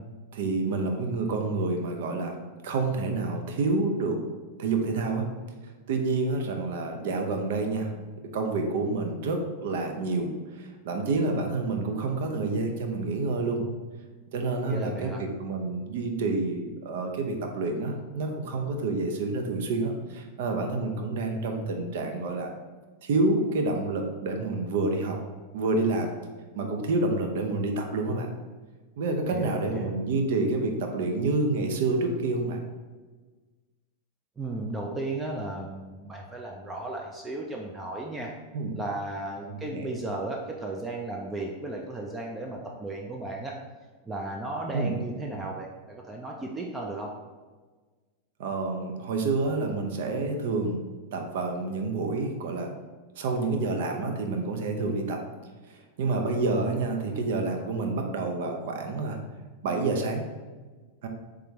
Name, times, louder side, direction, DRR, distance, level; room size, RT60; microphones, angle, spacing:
voice 1, 0.3-2.4 2.6-4.2 4.6-5.2 5.9-7.9 8.3-10.3 10.6-13.7 14.3-22.5 23.0-25.2 25.5-26.1 26.6-28.3 29.0-32.6 38.5-38.8 39.5-39.9 44.7-44.9 48.4-50.8 51.1-52.7 53.2-55.2 56.0-59.2 59.6-60.2 61.0-61.1, right 3 dB, 70° right, 4 dB, 0.6 m, -28 dB
voice 2, 14.7-15.2 29.3-29.9 34.4-38.3 38.8-43.6 44.1-47.1, right 2 dB, 15° right, 0 dB, 0.4 m, -35 dB
3.6 x 3.3 x 2.9 m, 1.4 s
hypercardioid pair, 130°, 0 cm